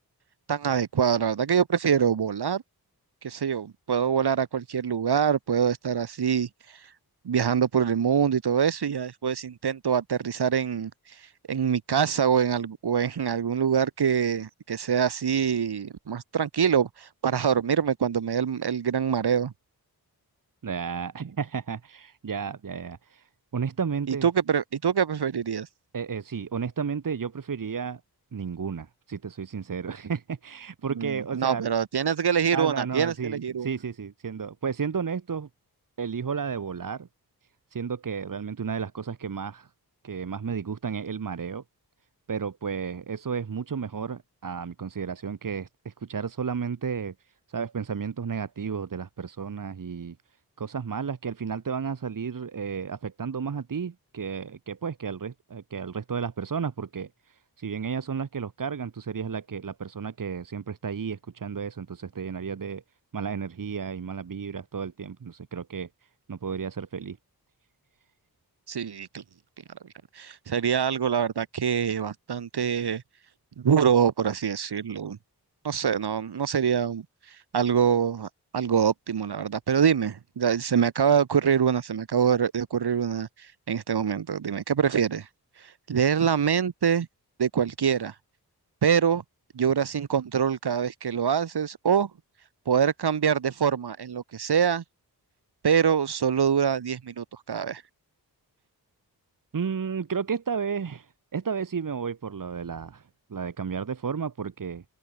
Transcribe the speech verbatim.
tan adecuado. La verdad que yo prefiero volar, qué sé yo, puedo volar a cualquier lugar, puedo estar así viajando por el mundo y todo eso, y ya después intento aterrizar en, en mi casa o en, alg- o en algún lugar que, que sea así más tranquilo para dormirme cuando me dé el, el gran mareo. Ah, ya, ya, ya. ¿Y tú Honestamente, qué, pre- y tú qué preferirías? eh, eh, sí, honestamente yo preferiría ninguna, si te soy sincero. Porque, Mm, o No, sea, pero tienes que elegir ah, no, una, no, tienes que sí, elegir sí, una. sí, sí, siendo, pues siendo honesto, elijo la de volar, siendo que realmente una de las cosas que más, que más me disgustan es el mareo. Pero pues eso es mucho mejor a mi consideración que es- escuchar solamente, sabes, pensamientos negativos de las personas y cosas malas que al final te van a salir eh, afectando más a ti que, que pues que al res- eh, que al resto de las personas, porque si bien ellas son las que los cargan, tú serías la que la persona que siempre está ahí escuchando eso, entonces te llenarías de mala energía y malas vibras todo el tiempo, entonces creo que no podría ser feliz. Sí, cl- claro, claro. Sería algo, la verdad, que bastante duro, por así decirlo. No sé, no, no sería un- algo, algo óptimo, la verdad. Pero dime, ya se me acaba de ocurrir una, se me acaba de de ocurrir una en este momento. Dime, ¿qué prefieres? ¿Leer la mente de cualquiera, pero lloras sin control cada vez que lo haces? ¿O poder cambiar de forma en lo que sea, pero solo dura diez minutos cada vez? Mm, creo que esta vez, esta vez sí me voy por lo de la, la de cambiar de forma porque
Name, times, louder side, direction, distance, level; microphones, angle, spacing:
voice 1, 0.5-2.6 3.2-6.9 7.3-19.5 24.1-25.7 30.9-33.7 68.7-69.2 70.1-73.0 73.6-75.2 75.6-85.3 85.6-87.1 87.4-88.2 88.8-89.2 89.6-92.1 92.7-94.8 95.6-97.8, right 7 dB, 90° right, 1.8 m, -25 dB
voice 2, 20.6-24.3 25.9-28.0 28.3-31.7 32.5-35.5 36.0-37.1 37.7-39.7 40.0-41.6 42.3-47.1 47.5-50.2 50.6-62.8 63.1-65.9 66.3-67.2 99.5-104.8, right 6 dB, 55° right, 1.4 m, -32 dB
wide cardioid pair, 100°, 38 cm